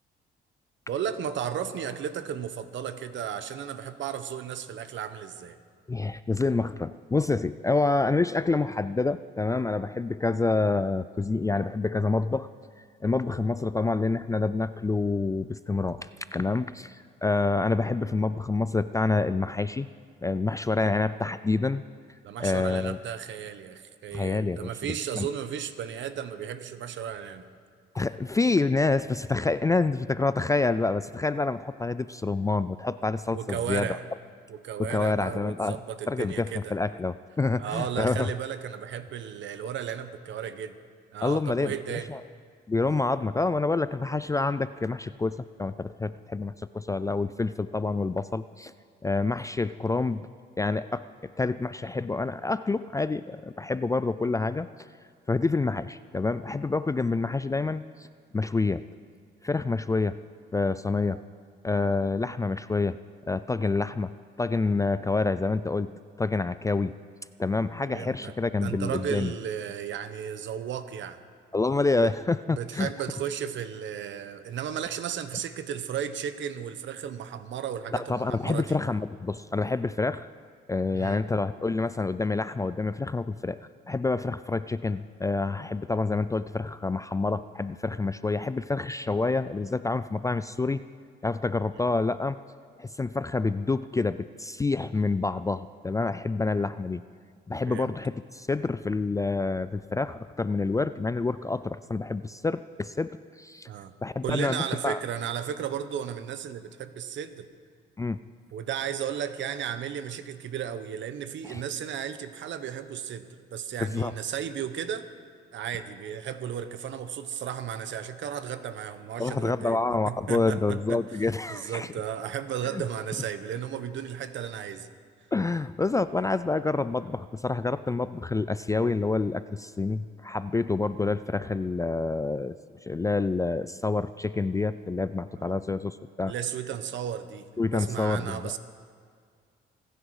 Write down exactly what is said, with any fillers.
بقول لك ما تعرفني اكلتك المفضلة كده عشان انا بحب اعرف ذوق الناس في الاكل عامل ازاي. زي المخبر. بص يا سيدي، هو انا ماليش اكله محدده. تمام، انا بحب كذا كوزين، يعني بحب كذا مطبخ. المطبخ المصري طبعا لان احنا ده بناكله باستمرار. تمام. آه انا بحب في المطبخ المصري بتاعنا المحاشي، المحشي ورق العنب تحديدا. ده محشي ورق العنب آه ده خيال يا اخي خيال. خيالي يا ده ما باشا. فيش اظن ما فيش بني ادم ما بيحبش المحشي ورق العنب. في ناس بس تخيل، ناس بتكرهها. تخيل بقى، بس تخيل بقى لما تحط عليه دبس رمان وتحط عليه صلصه زياده وكوارع وكوارع وكوارع. بقى تمام، انت وتظبط راجل الدنيا بتفهم في كده. الاكل اهو. اه لا خلي تمام. بالك انا بحب ال- الورق العنب بالكوارع جدا. اه اللهم طب ليه وايه يا تاني؟ باشا؟ بيرم عظمك. اه ما انا بقول لك المحاشي بقى، عندك محشي الكوسه لو انت بتحب بتحب محشي الكوسه ولا لا، والفلفل طبعا والبصل. آه محشي الكرنب، يعني أك... تالت محشي احبه انا اكله عادي. آه، بحبه برضه كل حاجه. فدي في المحاشي. تمام، احب باكل جنب المحاشي دايما مشويات. فراخ مشويه في صينيه، آه لحمه مشويه، آه طاجن لحمه، طاجن آه، كوارع زي ما انت قلت، طاجن عكاوي. تمام، حاجه حرشه كده ده جنب انت ال- الدنيا. راجل آه، يعني ذواق يعني. اللهم ليه يا باشا. بتحب تخش في ال انما مالكش مثلا في سكة الفرايد تشيكن والفراخ المحمرة لا والحاجات طبعا انا بحب المحمرة دي. الفراخ عامه. بص انا بحب الفراخ. آه، يعني انت لو هتقول لي مثلا قدامي لحمه قدامي فراخ، انا اكل فراخ. احب بقى فراخ فرايد تشيكن. آه، احب طبعا زي ما انت قلت فراخ محمره. احب الفراخ المشويه، احب الفراخ الشوايه اللي بالذات بتتعمل في مطاعم السوري. مش عارف انت جربتها ولا لا. تحس ان الفرخه بتدوب كده، بتسيح من بعضها. تمام، احب انا اللحمه دي. بحب برضه جامد. حته الصدر في ال- في الفراخ اكتر من الورك، مع ان الورك اطرى، بس انا بحب الصدر الصدر. اه بحب انا كلنا على ممكن فكرة بقى. انا على فكرة برضو انا من الناس اللي بتحب الصدر. مم. وده عايز اقول لك يعني عامل لي مشاكل كبيرة قوي لان في الناس هنا عيلتي بحالة بيحبوا الصدر بس يعني بالظبط. نسايبي وكده عادي بيحبوا الورك فانا مبسوط الصراحة مع ناسي عشان كده هروح اتغدى معاهم ما اقعدش اروح اكل اتغدى البيت. معاهم على طول، ده بالظبط كده. بالظبط آه، احب اتغدى مع نسايبي لان هم بيدوني الحتة اللي انا عايزها. بالظبط، وانا عايز بقى اجرب مطبخ. بصراحه جربت المطبخ الاسيوي اللي هو الاكل الصيني، حبيته برضه. اللي هي الفراخ ال- اللي هي الساور تشيكن ديت، اللي هي محطوط عليها صويا صوص وبتاع. لا سويت اند صور دي سويت اند بسمع ساور عنها بالظبط. بس.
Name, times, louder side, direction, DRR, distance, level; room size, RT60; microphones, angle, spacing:
voice 1, 0.9-5.6 22.2-27.4 33.3-34.0 34.5-36.7 37.6-40.8 41.1-42.1 61.0-61.2 67.8-71.2 72.0-72.1 72.5-78.8 80.9-81.2 91.7-91.9 97.7-97.9 103.7-103.9 104.2-107.5 108.5-115.1 115.5-121.0 121.5-124.9 135.4-135.6 136.3-138.6, right 9 dB, 70° right, 11 dB, 1.0 m, -34 dB
voice 2, 5.9-12.5 13.0-19.9 20.2-21.8 22.4-23.0 24.1-25.3 27.9-33.9 34.8-35.8 36.1-38.3 41.2-42.2 42.7-48.7 49.0-50.3 50.6-54.7 55.3-58.1 58.3-58.8 59.4-60.2 60.5-61.2 61.6-63.0 63.2-64.1 64.4-65.9 66.2-66.9 67.4-69.3 71.5-72.9 77.9-80.3 80.7-83.6 83.9-90.8 91.2-92.4 92.8-97.0 97.5-103.7 104.0-105.0 108.0-108.2 111.4-111.6 113.8-114.1 119.2-121.9 122.7-122.8 125.3-132.6 132.8-136.3 137.6-138.5, left 3 dB, 15° left, 14 dB, 0.4 m, -27 dB
25.5 x 10.0 x 4.9 m, 2.1 s
cardioid pair, 90°, 20 cm